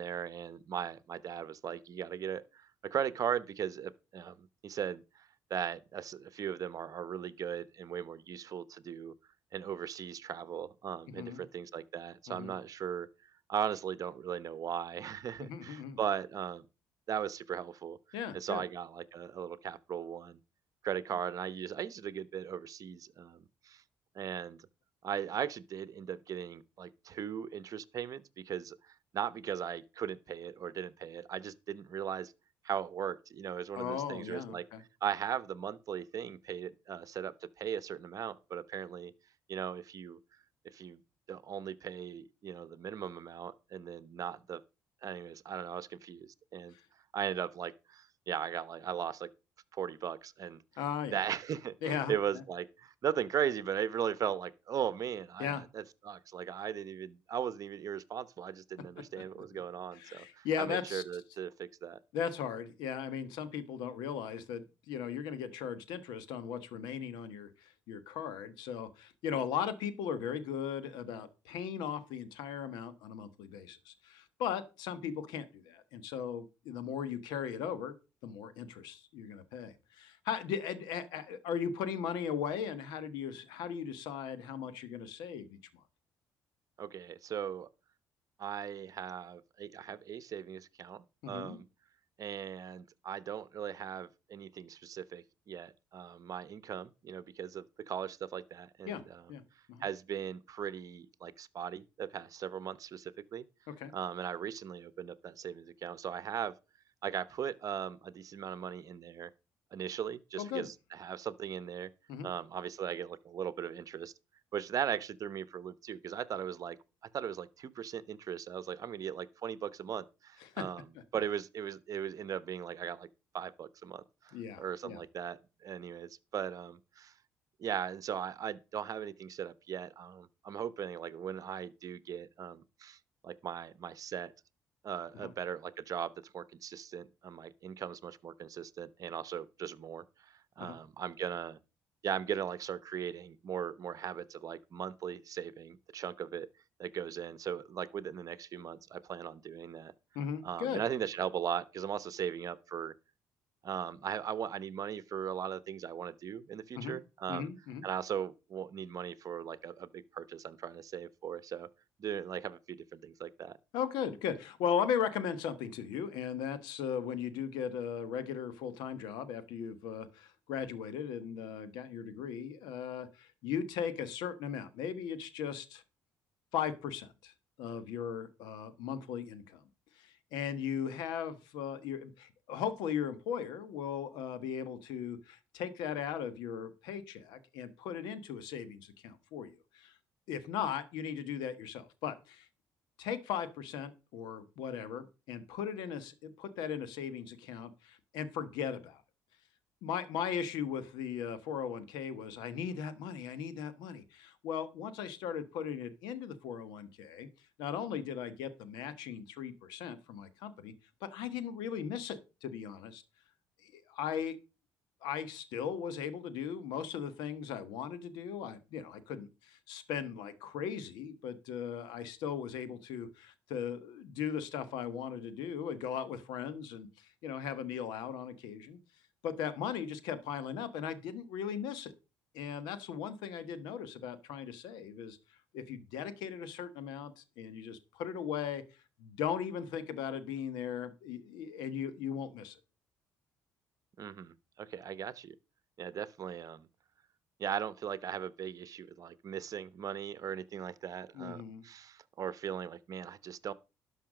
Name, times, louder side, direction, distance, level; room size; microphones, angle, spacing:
voice 1, 0.0-9.1 9.5-16.7 17.1-20.4 20.8-23.8 24.1-24.7 25.0-32.3 32.6-34.7 35.0-39.1 39.5-40.2 40.6-41.0 41.3-44.6 45.0-46.8 47.1-49.3 49.7-50.6 51.1-62.0 86.8-87.7 88.4-91.7 92.2-99.2 99.8-103.4 103.9-106.5 107.0-109.3 109.7-111.9 112.2-114.1 114.5-116.8 117.1-120.9 121.1-123.1 123.3-127.1 127.6-133.0 133.2-134.3 134.8-141.6 142.0-146.5 146.8-149.9 150.4-152.9 153.6-157.5 157.8-161.7 162.0-163.6 244.0-245.3 245.8-246.7 247.4-253.5, right 8 dB, 55° right, 0.9 m, -38 dB
voice 2, 15.4-16.0 18.1-18.6 33.7-34.8 46.7-46.8 50.8-51.2 51.8-52.1 55.4-55.6 59.1-59.4 59.9-61.0 62.1-77.9 78.2-85.6 91.2-91.6 98.9-99.0 99.3-99.4 99.7-99.8 103.7-103.9 110.4-110.7 112.1-112.3 120.5-120.6 124.3-125.0 135.2-135.3 140.6-140.8 150.1-150.8 156.7-157.0 157.3-157.9 163.7-175.8 176.5-177.3 177.6-179.6 180.0-189.9 190.3-192.5 193.0-199.0 199.8-207.3 207.6-210.7 211.0-213.0 213.6-214.4 215.0-228.8 229.2-231.9 232.3-235.2 235.5-238.6 239.0-242.6 251.1-251.6, left 8 dB, 85° left, 1.3 m, -38 dB
12.0 x 5.7 x 5.0 m
supercardioid pair, 80°, 7 cm